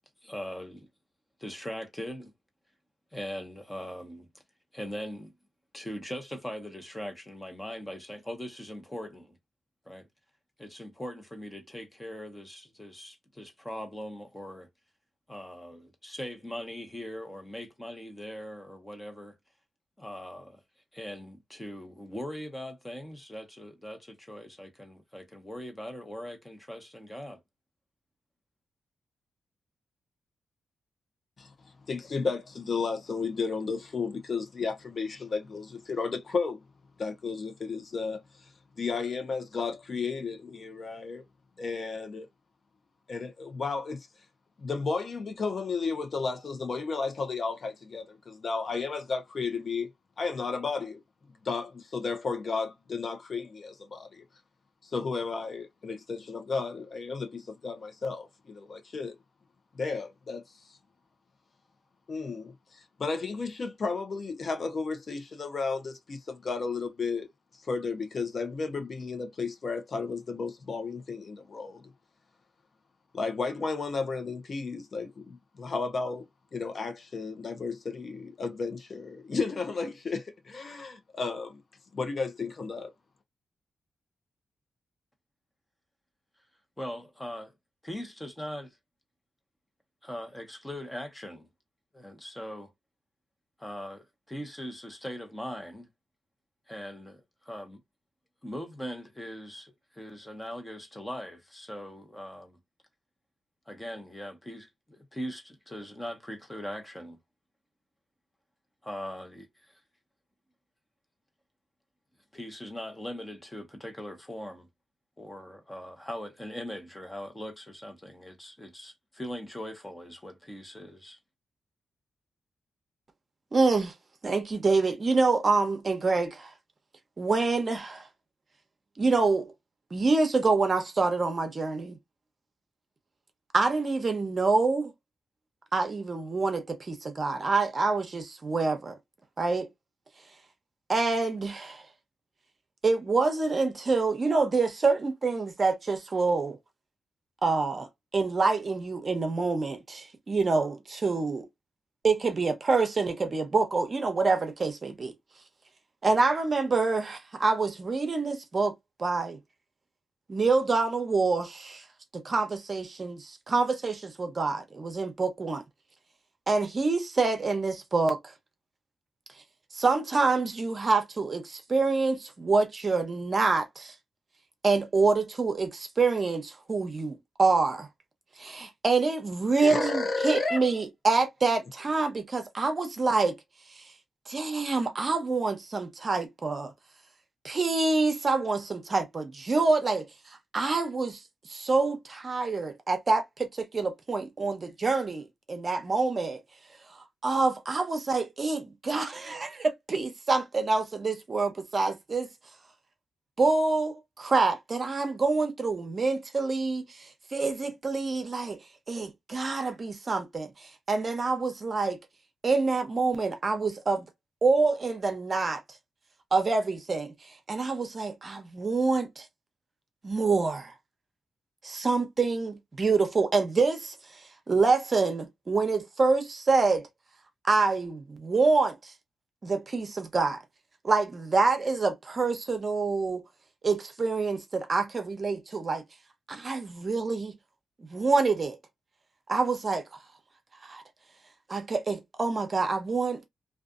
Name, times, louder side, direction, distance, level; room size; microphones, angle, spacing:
voice 1, 0.2-0.9 1.4-2.3 3.1-4.3 4.7-5.3 5.7-9.4 9.9-10.1 10.6-14.7 15.3-19.3 20.0-20.6 20.9-27.4 86.8-87.5 87.8-88.7 90.0-91.5 91.9-92.7 93.6-95.9 96.7-97.8 98.4-102.6 103.7-107.2 108.8-109.7 112.3-114.7 115.2-121.2, equal, 15° left, 0.9 m, -40 dB
voice 2, 31.9-36.6 37.0-38.5 38.8-41.2 41.6-42.3 43.1-44.1 44.6-49.9 50.2-51.0 51.4-54.2 54.8-59.2 59.8-60.4 62.1-67.3 67.6-71.9 73.1-76.3 76.5-81.6 81.9-82.9 179.6-180.6, left 4 dB, 50° left, 0.5 m, -33 dB
voice 3, 123.5-123.9 124.2-126.3 127.2-128.0 129.0-129.5 129.9-132.0 133.5-134.9 135.7-138.9 139.4-139.7 140.9-141.8 142.8-146.6 147.4-147.9 148.1-151.5 152.0-155.1 156.0-158.7 159.0-159.4 160.3-161.8 162.1-165.6 166.5-168.2 169.7-173.9 174.6-177.9 178.4-183.3 183.8-183.9 184.3-186.7 187.4-190.1 190.5-191.2 191.5-196.4 197.2-202.3 203.4-208.6 208.9-210.5 210.9-212.0 212.4-214.1 214.4-215.6 216.3-217.1 217.5-219.3 220.0-220.7 221.6-224.0 224.5-226.9 227.4-228.9 229.4-230.4 230.8-233.2 233.6-235.8 236.3-237.3 237.9-238.6 239.3-239.8 240.6-240.8 241.5-243.3, right 3 dB, 40° right, 0.7 m, -26 dB
2.5 x 2.4 x 2.4 m
cardioid pair, 85°, 0 cm